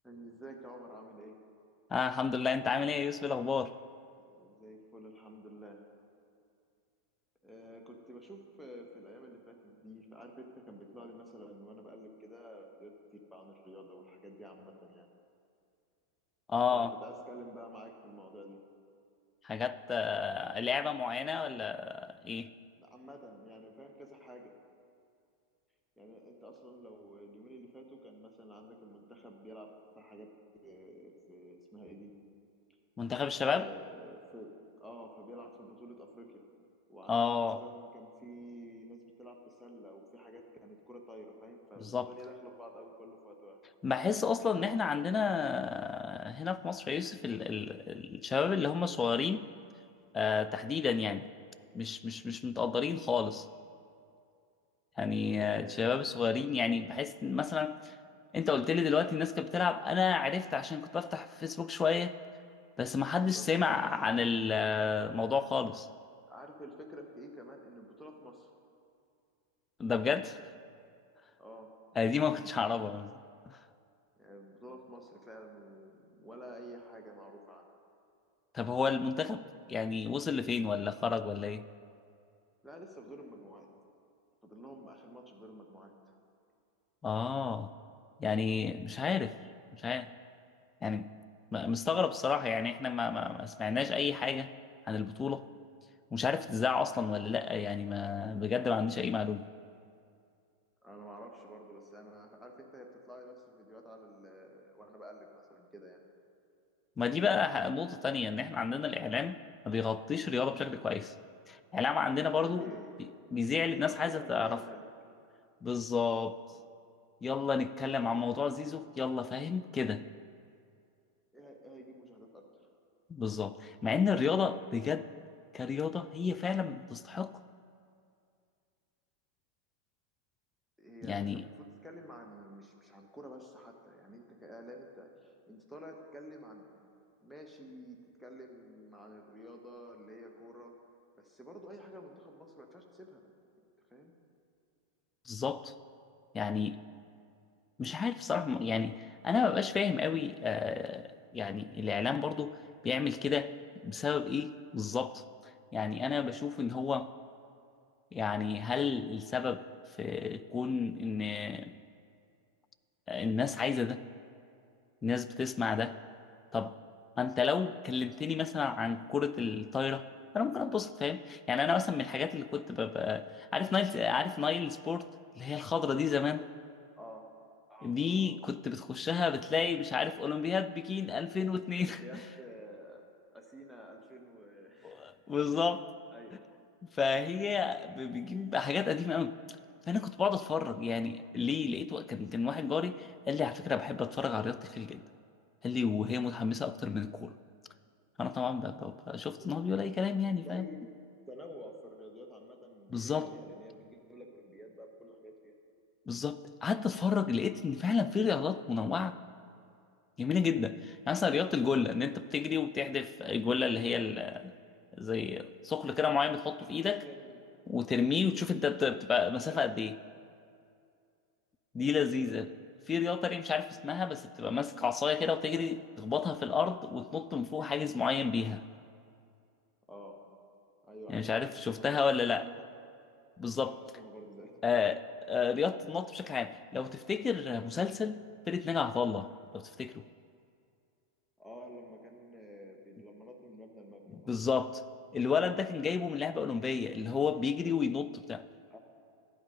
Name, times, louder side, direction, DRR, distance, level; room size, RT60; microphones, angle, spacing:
voice 1, 0.0-1.4 4.2-5.8 7.4-15.1 16.7-18.6 22.7-24.5 26.0-29.7 29.9-30.3 30.6-32.1 33.5-36.4 36.9-43.6 52.6-52.7 55.3-56.1 62.8-63.9 64.1-64.2 66.3-68.5 71.4-71.7 74.2-77.7 82.6-83.7 84.4-85.9 100.8-106.1 112.3-113.0 113.6-114.9 117.9-118.2 121.3-122.6 130.8-136.7 137.2-140.7 141.2-143.3 143.9-144.1 177.0-177.3 177.7-178.4 181.8-183.1 183.3-185.1 185.5-185.7 186.1-186.4 199.4-199.8 200.4-200.8 201.3-205.5 217.0-217.6 219.4-219.6 222.0-222.4 229.9-230.2 230.8-232.6 233.4-234.7 241.4-244.3 248.7-248.8, equal, ahead, 1 dB, 1.0 m, -50 dB
voice 2, 1.9-3.8 16.5-16.9 19.4-22.5 33.0-33.7 37.1-37.6 41.8-42.1 43.8-49.5 50.1-51.3 51.7-53.5 55.0-57.9 58.3-62.1 62.8-65.9 69.8-70.4 72.0-73.1 73.5-73.6 78.5-81.6 87.0-87.7 88.2-89.3 89.8-90.1 90.8-91.1 91.5-94.5 94.9-95.4 96.1-99.5 107.0-109.4 109.7-111.1 111.5-112.7 113.3-114.6 115.6-116.4 117.2-120.0 123.1-125.1 125.5-127.3 131.1-131.5 145.3-145.7 146.3-146.8 147.8-149.0 149.2-152.5 152.8-153.5 153.8-155.2 155.7-157.1 158.1-159.6 160.0-161.7 163.1-164.0 165.0-166.0 166.5-166.7 167.2-170.0 170.3-175.1 175.4-176.5 177.8-182.0 184.8-185.8 186.9-189.3 189.9-195.0 195.6-197.3 198.2-200.7 202.9-203.3 206.1-209.2 210.2-214.5 214.9-217.0 217.7-219.9 221.7-222.5 222.9-228.6 231.1-232.5 233.4-233.7 234.6-238.2 238.5-240.0 244.3-244.8 245.1-248.4, left 6 dB, 20° left, 13 dB, 0.3 m, -32 dB
11.0 x 5.3 x 6.4 m, 2.4 s
figure-of-eight pair, 90°, 0 cm